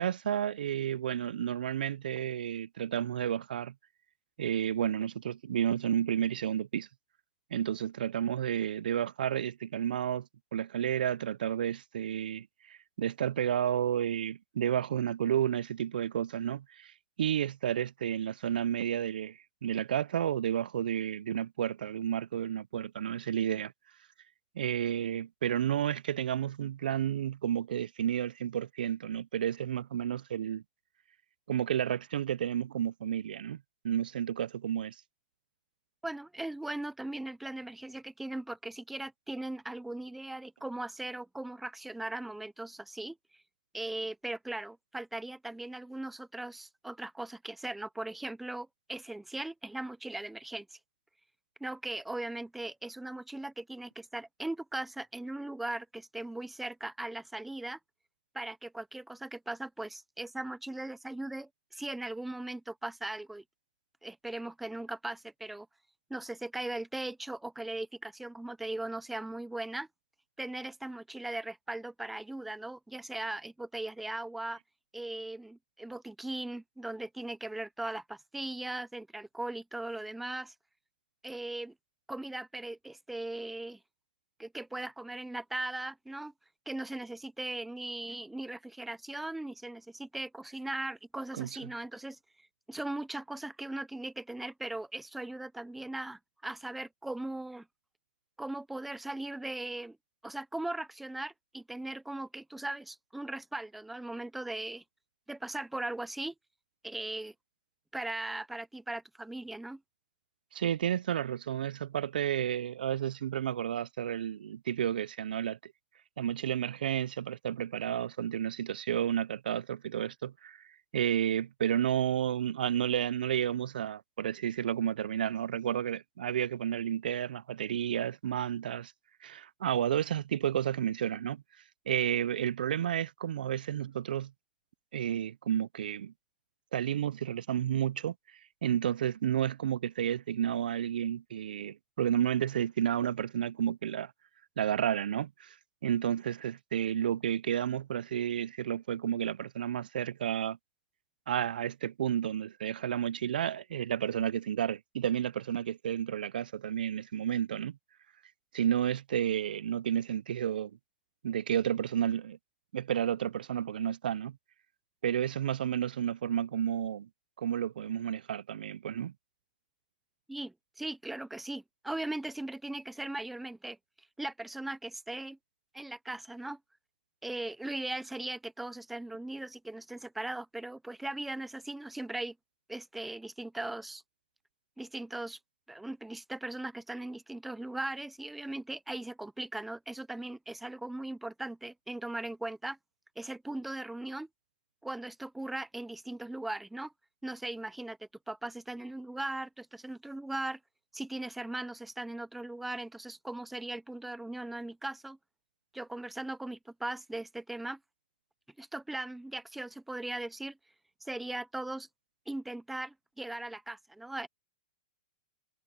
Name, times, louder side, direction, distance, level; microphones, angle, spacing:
voice 1, 0.0-3.7 4.4-6.9 7.5-16.9 17.2-23.7 24.6-30.6 31.5-35.0 91.4-91.5 110.5-115.7 116.2-120.6 120.9-128.9 129.2-131.4 131.9-134.3 134.9-136.1 136.7-138.1 138.6-144.1 144.6-145.5 145.8-150.6 151.3-157.8 158.5-160.7 161.2-162.4 162.7-164.4 165.0-167.1 167.4-169.1, right 10 dB, 80° right, 0.4 m, -31 dB
voice 2, 36.0-43.4 43.7-50.8 51.6-57.8 58.3-63.4 64.0-65.7 66.1-69.9 70.4-74.6 74.9-80.5 81.2-81.7 82.1-83.8 84.4-86.3 86.7-97.7 98.4-100.0 100.2-104.8 105.3-106.3 106.8-107.3 107.9-109.8 170.3-173.8 174.2-175.4 175.7-176.6 177.2-182.4 182.7-184.0 184.8-185.4 185.7-192.8 193.2-194.3 194.8-196.9 197.2-198.0 198.3-200.6 200.9-205.2 205.7-207.8 208.6-210.6 211.0-211.9 212.3-214.3, right 2 dB, ahead, 0.4 m, -39 dB
hypercardioid pair, 170°, 5 cm